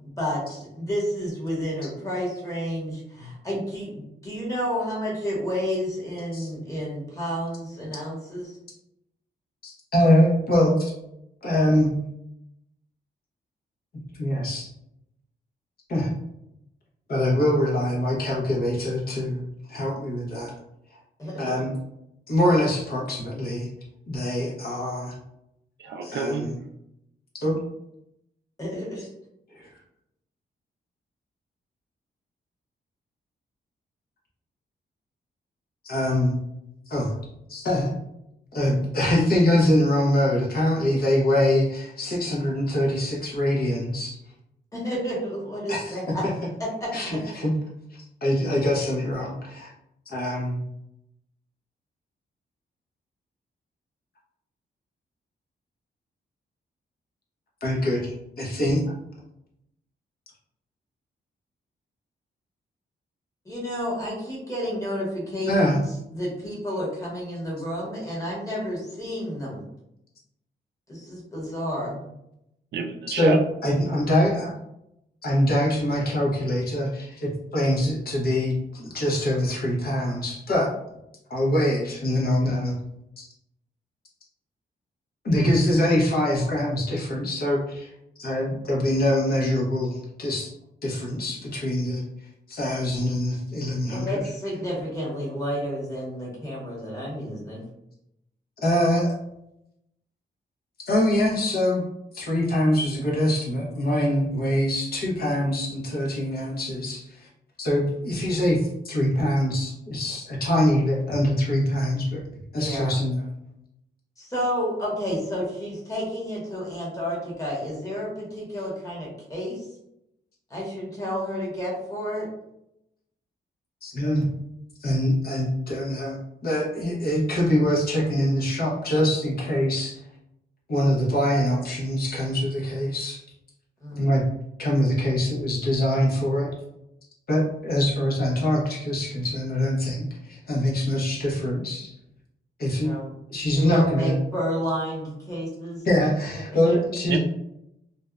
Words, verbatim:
but this is within her price range. I do, do you know how much it weighs in in pounds and ounces? Uh, well, um, yes, but I will rely on my calculator to help me with that. Um, more or less approximately, they are. Um, oh. um, oh. Uh, I think I was in the wrong mode. Apparently they weigh six hundred thirty-six radians. What is that? I, I got something wrong. Um, very good. I think. You know, I keep getting notifications yeah. that people are coming in the room, and I'm never seeing them. This is bizarre. Yep, in the so chat. I, I'm, doubt, I'm doubting my calculator. It claims it to be just over three pounds, but I'll weigh it and then I'll know. Because there's only five grams difference, so uh, there'll be no measurable dis difference between the thousand and eleven hundred. Well, that's significantly lighter than the camera that I'm using. Uh, oh yeah, so three pounds was a good estimate. Mine weighs two pounds and thirteen ounces. So if you say three pounds, it's a tiny bit under three pounds, but that's yeah. close enough. So, okay, so she's taking it to Antarctica. Is there a particular kind of case I should tell her to get for it? Um, and I don't know, but it, it could be worth checking in the shop just in case one of the buying options comes with a case. Mm. It might come with a case that was designed for it. But as far as Antarctica is concerned, I don't think that makes much difference. If no. she's not going to make fur-lined cases. Yeah, well, she.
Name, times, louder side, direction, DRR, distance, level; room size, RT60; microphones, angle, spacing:
voice 1, 0.0-8.5 21.2-21.5 28.6-29.1 44.7-46.2 46.8-46.9 63.4-69.6 70.9-72.1 93.9-97.7 112.6-113.0 114.2-119.7 120.5-122.3 133.8-134.1 142.8-143.1 143.6-147.0, equal, 15° left, -4 dB, 1.1 m, -31 dB
voice 2, 9.6-10.9 11.4-11.9 14.2-14.7 15.9-16.1 17.1-20.5 21.4-21.8 22.3-23.7 24.1-25.1 26.0-26.6 27.4-27.6 29.5-29.7 35.8-36.3 36.9-37.1 37.5-37.9 38.5-44.2 45.7-46.0 46.9-47.5 47.9-49.7 50.1-50.6 57.6-58.8 65.5-65.8 73.1-74.5 75.2-80.7 81.3-82.7 83.2-83.3 85.2-87.9 88.2-90.5 90.8-92.0 92.5-94.3 98.6-99.1 100.9-101.8 102.1-107.3 107.6-112.2 112.5-113.2 123.8-124.3 124.8-130.0 130.7-133.2 134.0-134.3 134.6-136.5 137.3-141.9 142.6-142.9 143.3-144.2 145.8-147.2, left 1 dB, 55° left, -3 dB, 0.8 m, -24 dB
voice 3, 25.8-26.5 72.7-73.4 147.1-147.2, right 5 dB, 75° right, 5 dB, 0.4 m, -28 dB
2.6 x 2.1 x 2.3 m, 0.81 s
cardioid pair, 115°, 18 cm